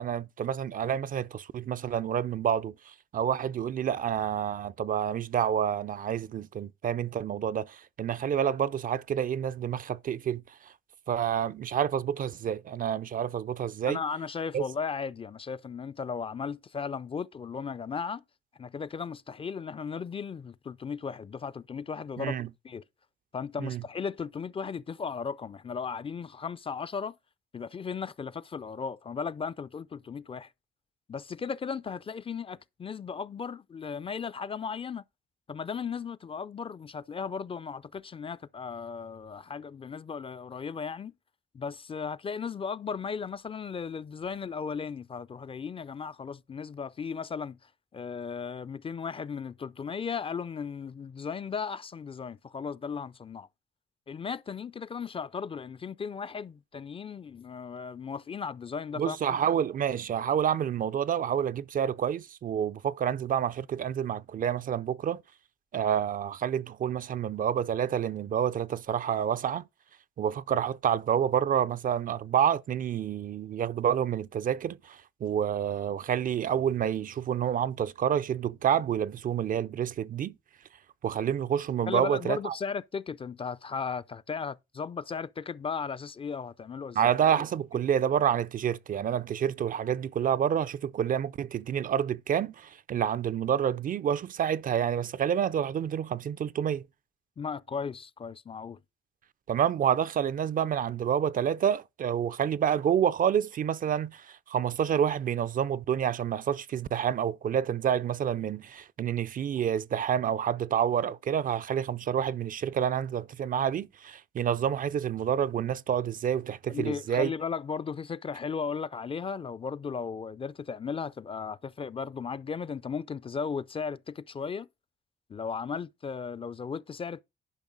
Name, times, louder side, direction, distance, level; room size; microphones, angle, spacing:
voice 1, 0.0-10.4 11.1-14.0 14.5-14.6 22.2-22.5 23.6-23.8 59.0-65.2 65.7-69.6 70.2-80.3 81.0-82.5 87.0-96.8 99.5-117.3, right 9 dB, 45° right, 0.4 m, -28 dB
voice 2, 13.9-18.2 18.6-22.8 23.3-27.2 27.5-30.5 31.1-35.0 35.5-41.1 41.5-47.6 47.9-53.5 54.1-59.4 81.9-87.1 97.4-98.8 116.7-124.7 125.3-127.2, left 6 dB, 30° left, 0.4 m, -36 dB
11.0 x 5.3 x 3.8 m
cardioid pair, 90°, 20 cm